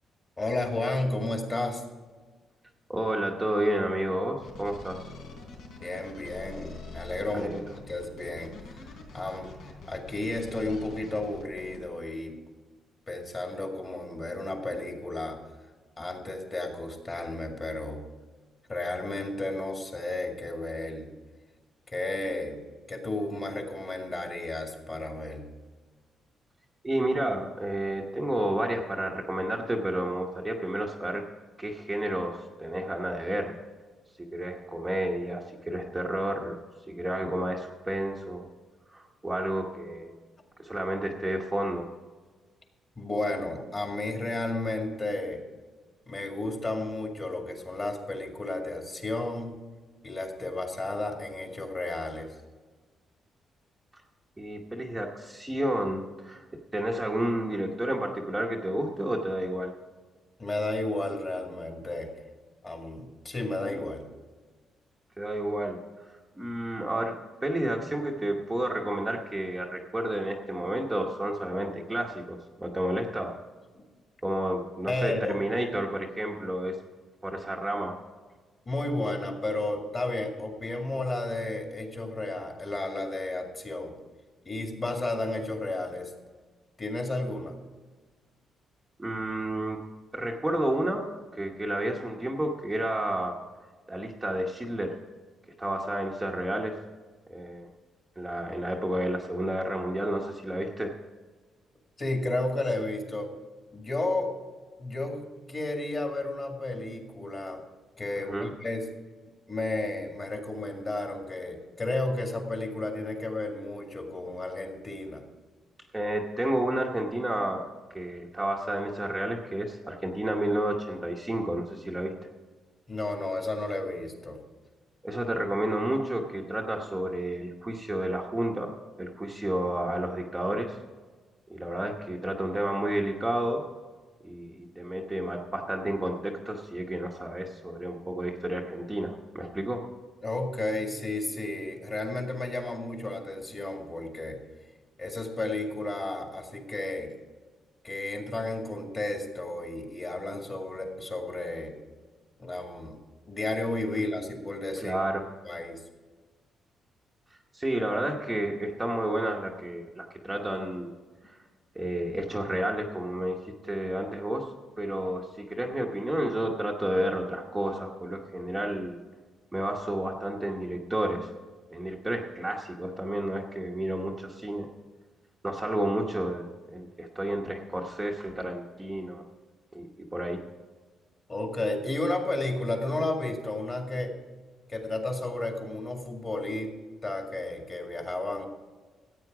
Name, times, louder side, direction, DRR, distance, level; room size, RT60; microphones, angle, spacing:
voice 1, 0.4-1.8 5.8-7.5 7.9-8.9 9.1-12.4 13.1-15.4 16.0-18.0 18.7-21.1 21.9-25.4 43.0-45.4 46.1-49.6 50.0-52.3 60.4-62.1 62.6-64.1 73.8-73.9 74.9-75.4 78.7-84.0 84.4-86.1 86.8-87.5 102.0-103.3 103.7-104.3 104.8-107.6 108.0-108.9 109.5-115.2 122.9-124.4 140.2-144.4 145.0-147.1 147.8-151.7 152.4-153.0 153.2-155.0 155.4-155.8 181.3-184.2 184.7-186.7 187.0-188.5, left 2 dB, 25° left, 3 dB, 2.0 m, -32 dB
voice 2, 2.9-5.0 7.3-7.6 26.8-31.2 31.6-33.5 34.2-36.6 36.9-38.4 38.9-40.1 40.6-41.8 54.4-56.4 56.7-59.7 65.2-65.8 66.0-73.4 74.2-76.7 77.2-78.0 89.0-89.8 90.1-91.1 91.3-93.4 93.9-95.0 95.6-96.7 97.3-97.7 98.2-100.9 108.2-108.5 115.9-117.7 117.9-122.3 125.0-128.7 129.0-130.8 131.5-133.6 134.2-139.9 154.8-155.2 157.5-160.9 161.2-161.4 161.7-163.4 163.6-164.5 164.8-169.0 169.5-171.3 171.7-174.7 175.4-179.2 179.7-180.4, right 1 dB, 10° right, -1 dB, 1.0 m, -31 dB
sound 1, 4.4-11.8, left 3 dB, 85° left, 3.8 m, -44 dB
14.5 x 8.9 x 4.8 m, 1.4 s
cardioid pair, 160°, 0 cm